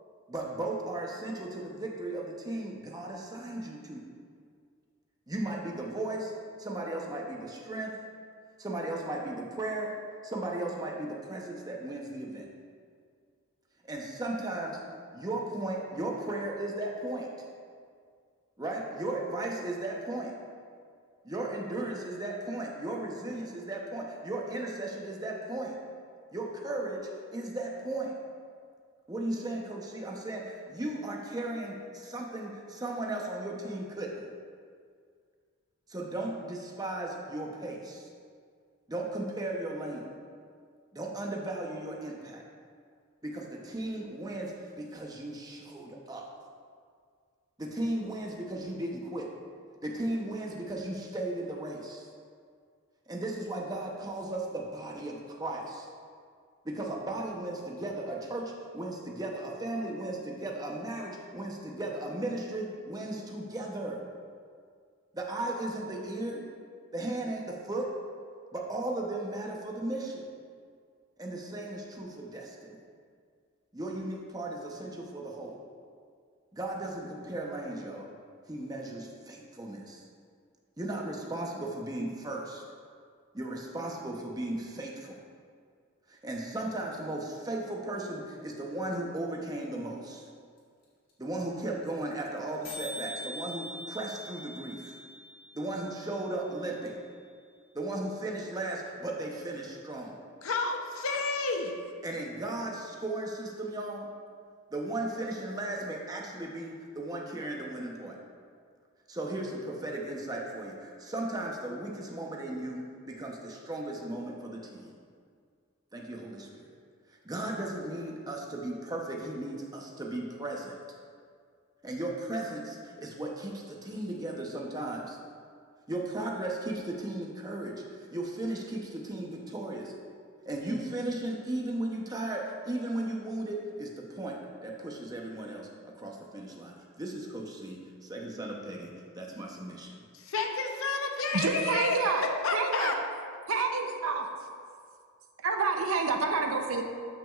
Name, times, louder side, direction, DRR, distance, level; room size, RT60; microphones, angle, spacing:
voice 1, 0.3-4.0 5.3-6.3 6.6-7.9 8.6-10.0 10.2-12.5 13.8-14.8 15.1-17.5 18.6-20.3 21.2-25.7 26.3-28.2 29.1-34.3 35.9-38.1 38.9-40.1 40.9-42.4 43.2-46.3 47.6-49.3 49.8-52.1 53.1-55.9 56.6-64.0 65.1-66.4 66.9-67.9 68.5-70.3 71.2-72.8 73.7-75.6 76.5-78.1 78.5-80.0 80.8-82.6 83.3-85.2 86.1-90.2 91.2-95.0 95.5-97.0 97.7-100.2 102.0-104.1 104.7-108.2 109.1-114.9 115.9-116.7 117.2-120.8 121.8-125.2 125.9-129.9 130.5-134.4 134.6-140.0, right 1 dB, 15° right, -1 dB, 0.8 m, -36 dB
sound 1, 90.6-90.7 90.8-90.9 91.1-91.4 91.6-91.7 91.9-92.1 92.4-92.5 92.6-96.6, left 1 dB, 45° left, 2.0 m, -43 dB
voice 2, 100.4-101.8 140.1-143.0, left 4 dB, 70° left, 3 dB, 0.7 m, -31 dB
voice 3, 141.3-142.2 142.5-143.0 143.5-144.2 145.4-146.8, right 4 dB, 70° right, 4 dB, 0.7 m, -28 dB
12.5 x 6.0 x 2.4 m, 2.1 s
head